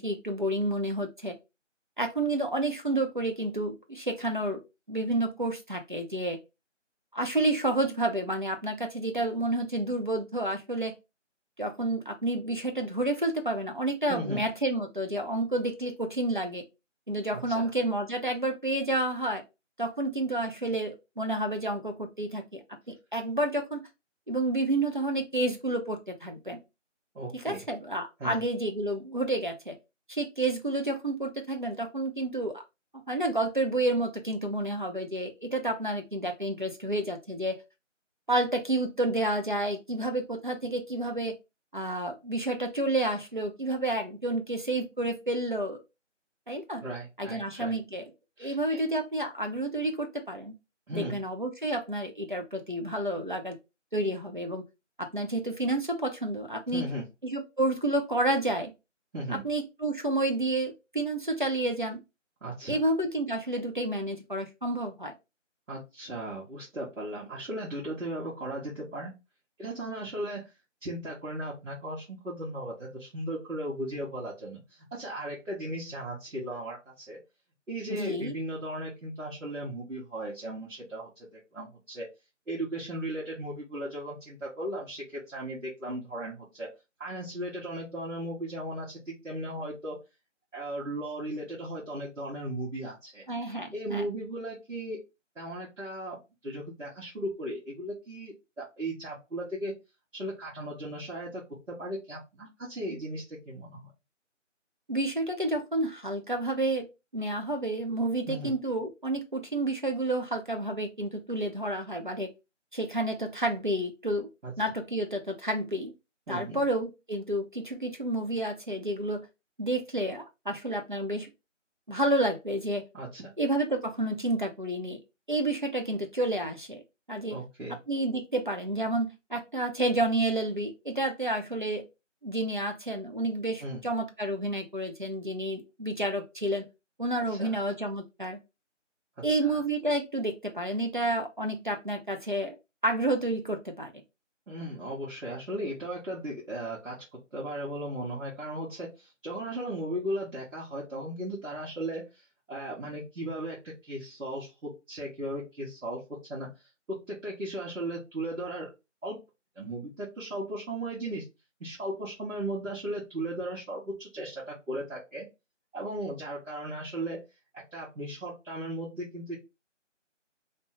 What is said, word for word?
যে একটু বোরিং মনে হচ্ছে। এখন কিন্তু অনেক সুন্দর করে কিন্তু শেখানোর বিভিন্ন কোর্স থাকে যে আসলেই সহজভাবে মানে আপনার কাছে যেটা মনে হচ্ছে দুর্বোধ্য আসলে যখন আপনি বিষয়টা ধরে ফেলতে পারবেন না, অনেকটা হুম, হুম। ম্যাথের মতো যে অঙ্ক দেখলে কঠিন লাগে। কিন্তু যখন আচ্ছা। অঙ্কের মজাটা একবার পেয়ে যাওয়া হয়, তখন কিন্তু আসলে মনে হবে যে অঙ্ক করতেই থাকি। আপনি একবার যখন এবং বিভিন্ন ধরনের কেসগুলো পড়তে থাকবেন। ঠিক ওকে। আছে? আ হ্যাঁ। আগে যেগুলো ঘটে গেছে। সেই কেসগুলো যখন পড়তে থাকবেন তখন কিন্তু আ হয় না গল্পের বইয়ের মতো কিন্তু মনে হবে যে এটাতে আপনার কিন্তু একটা ইন্টারেস্ট হয়ে যাচ্ছে যে পাল্টা কি উত্তর দেওয়া যায়? কিভাবে কোথা থেকে কিভাবে আ বিষয়টা চলে আসলো? কিভাবে একজনকে সেভ করে ফেললো? তাই না? রাইট, একজন রাইট, রাইট। আসামিকে। এইভাবে এ যদি আপনি আগ্রহ তৈরি করতে পারেন, হুম, দেখবেন অবশ্যই আপনার এটার প্রতি ভালো লাগা তৈরি হবে এবং আপনার যেহেতু ফিন্যান্স ও পছন্দ, আপনি হুম, হুম, এসব কোর্স গুলো করা যায়। হুম, হুম। আপনি একটু সময় দিয়ে ফিন্যান্স ও চালিয়ে যান। আচ্ছা। এভাবেও কিন্তু আসলে দুটাই ম্যানেজ করা সম্ভব হয়। আচ্ছা, বুঝতে পারলাম। আসলে দুই টা তো এভাবে করা যেতে পারে। এটা তো আমি আসলে চিন্তা করি না। আপনাকে অসংখ্য ধন্যবাদ এত সুন্দর করে বুঝিয়ে বলার জন্য। আচ্ছা, আরেকটা জিনিস জানার ছিল আমার কাছে। এই যে জি, বিভিন্ন ধরনের কিন্তু আসলে মুভি হয়, যেমন সেটা হচ্ছে দেখলাম হচ্ছে এডুকেশন রিলেটেড মুভিগুলা যখন চিন্তা করলাম, সেক্ষেত্রে আমি দেখলাম ধরেন হচ্ছে ফাইন্যান্স রিলেটেড অনেক ধরনের মুভি যেমন আছে, ঠিক তেমনি হয়তো আ ল রিলেটেড হয়তো অনেক ধরনের মুভি আছে। হ্যাঁ, হ্যাঁ, এই হ্যাঁ। মুভিগুলা কি তেমন একটা য যখন দেখা শুরু করি, এগুলা কি আ এই চাপগুলা থেকে আসলে কাটানোর জন্য সহায়তা করতে পারে কি? আপনার কাছে এই জিনিসটা কি মনে হয়? বিষয়টাকে যখন হালকাভাবে নেয়া হবে, মুভিতে হুম, হুম। কিন্তু অনেক কঠিন বিষয়গুলো হালকাভাবে কিন্তু তুলে ধরা হয়। মানে সেখানে তো থাকবেই, একটু আচ্ছা। নাটকীয়তা তো থাকবেই। হুম, হুম। তারপরেও কিন্তু কিছু, কিছু মুভি আছে যেগুলো দেখলে আসলে আপনার বেশ ভালো লাগবে যে, আচ্ছা। এভাবে তো কখনো চিন্তা করিনি। এই বিষয়টা কিন্তু চলে আসে। কাজেই ওকে। আপনি দেখতে পারেন। যেমন একটা আছে 'জনি এল এল বি' এটাতে আসলে যিনি আছেন উনি বেশ হুম। চমৎকার অভিনয় করেছেন। যিনি বিচারক ছিলেন, উনার আচ্ছা, অভিনয়ও চমৎকার। এই আচ্ছা। মুভিটা একটু দেখতে পারেন। এটা অনেকটা আপনার কাছে আগ্রহ তৈরি করতে পারে। হুম, অবশ্যই। আসলে এটাও একটা দি আ কাজ করতে পারে বলে মনে হয়। কারণ হচ্ছে যখন আসলে মুভিগুলা দেখা হয় তখন কিন্তু তারা আসলে আ মানে কিভাবে একটা কেস সলভ হচ্ছে, কিভাবে কেস সলভ হচ্ছে না, প্রত্যেকটা কিছু আসলে তুলে ধরার অল্প মুভি তো একটু স্বল্প সময়ের জিনিস। স্বল্প সময়ের মধ্যে আসলে তুলে ধরার সর্বোচ্চ চেষ্টাটা করে থাকে এবং যার কারণে আসলে একটা আপনি শর্ট টার্ম এর মধ্যে কিন্তু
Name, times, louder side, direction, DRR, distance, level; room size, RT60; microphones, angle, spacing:
voice 1, 0.0-1.3 2.0-4.6 4.9-6.4 7.1-10.9 11.6-16.6 17.1-19.4 19.8-23.8 24.3-26.6 27.4-29.8 30.1-32.6 33.1-37.6 38.3-41.3 41.7-45.8 46.5-46.8 47.2-48.0 48.4-50.5 50.9-53.6 53.9-54.6 55.0-56.8 57.2-58.7 59.4-62.0 62.7-65.1 77.9-78.3 93.3-94.1 104.9-106.9 107.1-112.3 112.7-114.3 114.6-115.9 116.3-119.3 119.6-121.3 121.9-122.8 123.4-125.0 125.3-126.8 127.1-127.4 127.9-131.9 132.2-136.6 137.0-138.4 139.2-142.6 142.8-143.9, right 1 dB, 40° right, 5 dB, 0.5 m, -30 dB
voice 2, 14.1-14.4 17.3-17.7 27.1-27.7 28.2-28.4 46.8-47.8 48.4-48.8 50.9-51.2 56.7-57.0 59.1-59.4 62.4-62.8 65.7-69.1 69.6-70.5 70.8-77.2 77.7-82.1 82.5-86.7 87.0-90.0 90.5-93.2 93.7-95.0 95.3-99.7 100.1-101.4 101.7-103.9 108.3-108.5 114.4-114.5 116.3-116.6 122.9-123.3 127.3-127.8 133.6-133.8 137.3-137.5 139.2-139.6 144.5-147.0 147.3-156.0 156.3-158.7 159.0-159.2 159.5-161.3 161.6-165.3 165.7-167.2 167.5-169.4, right 1 dB, 80° right, -5 dB, 1.3 m, -36 dB
2.7 x 2.2 x 2.9 m, 0.25 s
figure-of-eight pair, 165°, 37 cm